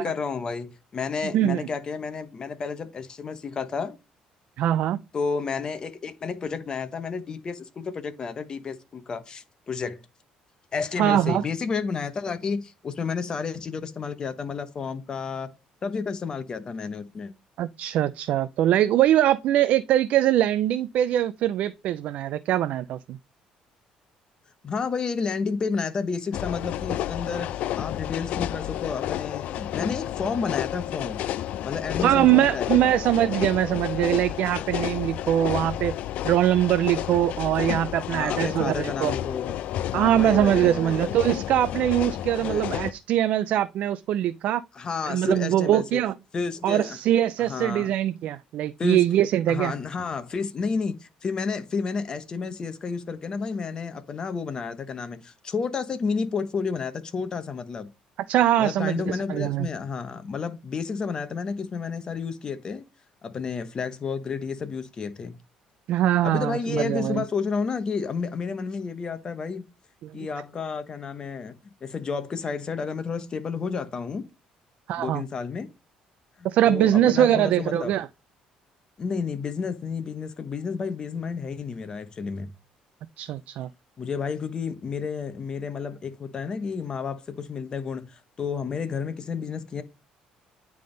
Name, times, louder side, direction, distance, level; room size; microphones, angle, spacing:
voice 1, 0.0-4.0 5.1-10.0 10.7-15.5 15.8-17.3 24.6-31.2 31.6-32.9 38.1-39.6 39.9-41.3 42.5-42.6 44.7-46.0 46.3-47.0 47.4-47.9 48.8-49.0 49.5-57.9 58.6-62.8 63.2-65.4 66.2-69.6 70.1-71.5 71.8-74.2 75.0-75.7 76.4-77.9 79.0-82.5 84.0-89.8, left 5 dB, 30° left, 0.9 m, -31 dB
voice 2, 1.3-1.7 4.6-5.0 11.0-11.4 17.6-23.2 32.0-36.0 36.2-39.2 39.9-44.6 45.1-46.1 46.6-49.7 58.3-59.7 65.9-67.2 70.0-70.3 74.9-75.2 76.4-78.1 83.2-83.7, right 12 dB, 65° right, 0.4 m, -22 dB
sound 1, 26.3-42.9, left 12 dB, 65° left, 0.4 m, -31 dB
9.3 x 3.6 x 3.8 m
cardioid pair, 130°, 3 cm